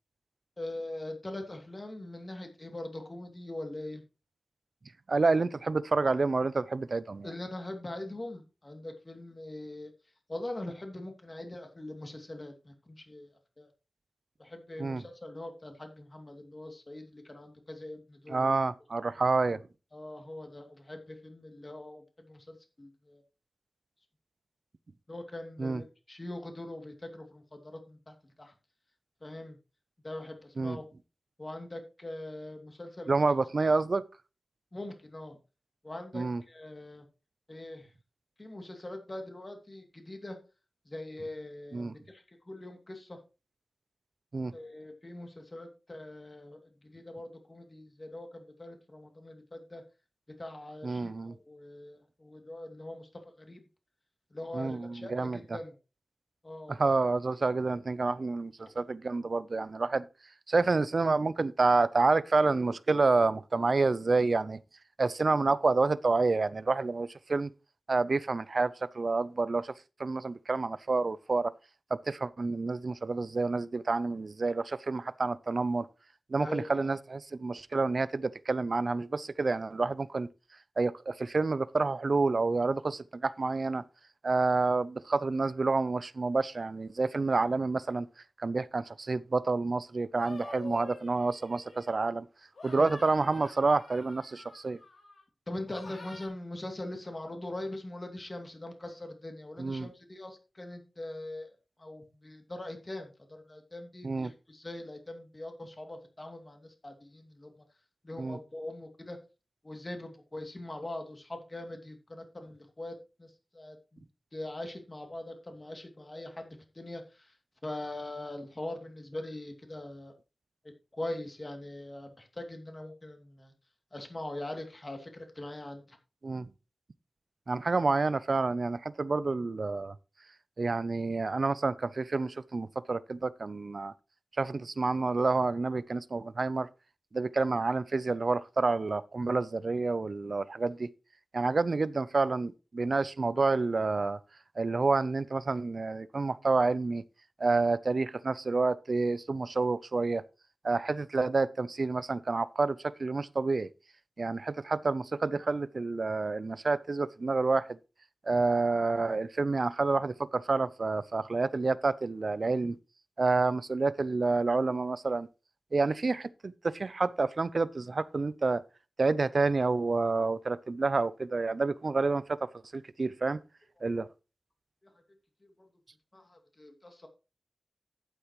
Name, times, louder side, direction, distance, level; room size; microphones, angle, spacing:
voice 1, 0.6-4.0 7.2-9.9 10.3-13.3 13.6-13.7 14.4-18.6 19.9-23.2 25.1-28.5 29.2-29.6 30.0-30.8 31.4-33.1 34.7-35.4 35.8-37.0 37.5-37.9 38.4-40.4 40.9-43.2 44.5-49.8 50.4-53.1 53.4-53.6 54.3-55.7 56.4-56.9 76.4-76.9 92.8-92.9 95.5-101.5 101.8-107.6 108.0-109.2 109.6-114.0 114.3-117.3 117.6-120.1 120.9-123.5 123.9-126.0 174.8-174.9 175.4-175.5 176.1-177.1, left 1 dB, 35° left, 2.6 m, -42 dB
voice 2, 5.1-7.3 14.8-15.0 18.3-19.6 25.6-25.8 30.6-30.8 33.1-34.0 36.1-36.4 41.7-41.9 44.3-44.5 50.8-51.3 54.5-55.4 56.7-60.1 60.5-64.6 65.0-67.5 67.9-69.7 70.0-71.5 71.9-75.9 76.3-80.3 80.8-83.8 84.2-88.1 88.4-92.3 92.6-94.8 99.6-99.9 104.0-104.3 108.2-108.4 126.2-126.5 127.5-130.0 130.6-133.9 134.4-136.7 137.1-140.9 141.3-144.2 144.6-147.0 147.4-150.2 150.6-153.7 154.2-157.8 158.2-162.8 163.2-165.3 165.7-168.6 169.0-172.4 172.7-173.4 173.8-174.1, right 3 dB, 55° right, 0.6 m, -28 dB
sound 1, 90.2-92.1 92.5-95.2 95.7-96.3, left 3 dB, 90° left, 5.0 m, -47 dB
11.5 x 9.2 x 3.1 m
wide cardioid pair, 90°, 0 cm